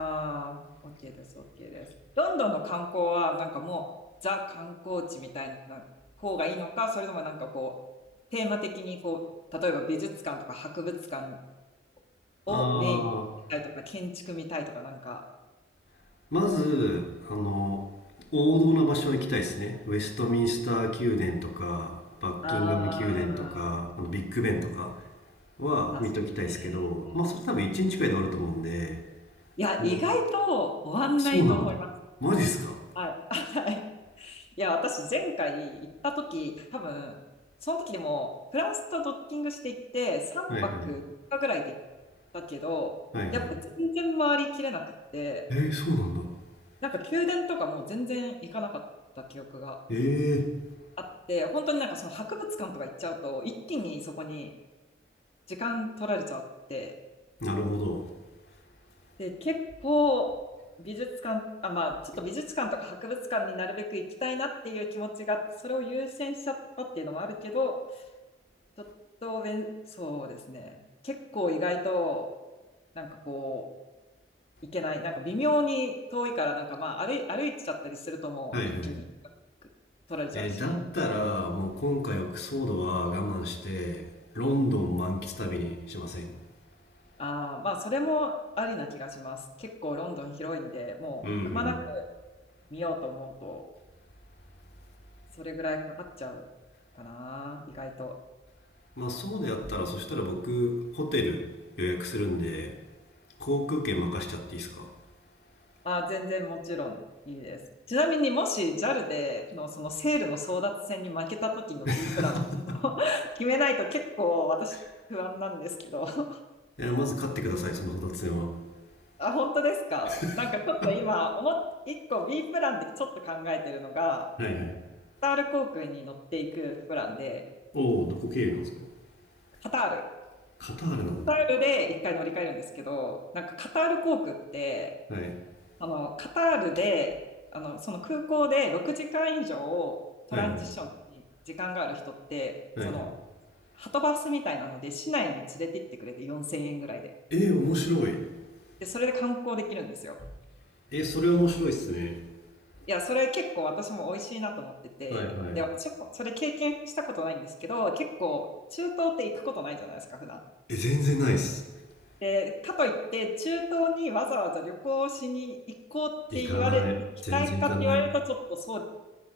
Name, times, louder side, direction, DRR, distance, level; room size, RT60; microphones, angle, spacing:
voice 1, 0.0-1.9 2.2-3.8 4.2-5.8 6.2-7.7 8.3-9.2 9.5-11.4 12.5-13.0 13.5-15.2 22.4-23.7 25.9-26.0 26.5-27.2 29.6-31.8 32.9-33.8 34.2-37.2 37.6-41.0 41.3-41.7 42.3-42.9 43.3-43.4 43.8-44.8 45.1-45.4 46.8-48.8 49.2-49.8 51.0-54.5 55.5-56.4 56.7-56.9 59.2-60.3 60.8-67.7 68.8-68.9 69.2-72.3 72.9-73.6 74.7-78.6 78.8-79.0 80.1-80.8 87.2-91.3 91.5-92.0 92.7-93.6 95.4-96.4 96.9-98.1 105.8-107.6 107.9-112.4 112.8-114.7 115.1-116.4 116.8-116.9 119.2-124.3 125.2-127.4 129.6-130.0 131.3-134.9 135.8-137.1 137.5-140.0 140.3-141.2 141.5-142.5 142.8-143.1 143.8-147.0 148.8-150.1 152.9-154.7 155.0-155.3 155.5-158.5 158.7-160.4 162.2-166.8 167.3-168.8, left 2 dB, 35° left, 4 dB, 1.4 m, -31 dB
voice 2, 12.5-13.3 16.3-17.8 18.3-25.0 25.6-29.0 29.8-30.0 31.2-31.7 32.2-32.8 40.5-40.9 43.1-43.5 45.5-46.3 49.9-50.5 57.4-58.1 78.5-79.0 80.3-84.1 84.3-86.3 91.2-91.8 99.0-101.4 101.8-102.8 103.4-104.9 111.9-112.4 116.8-118.5 120.1-120.4 124.4-124.8 127.7-128.9 130.6-131.3 135.1-135.4 140.3-140.6 142.8-143.1 147.3-148.2 150.9-152.2 155.1-155.6 160.7-161.6 166.3-166.9 167.3-168.0, left 1 dB, 65° left, 2 dB, 2.4 m, -29 dB
19.0 x 10.0 x 5.5 m, 1.2 s
head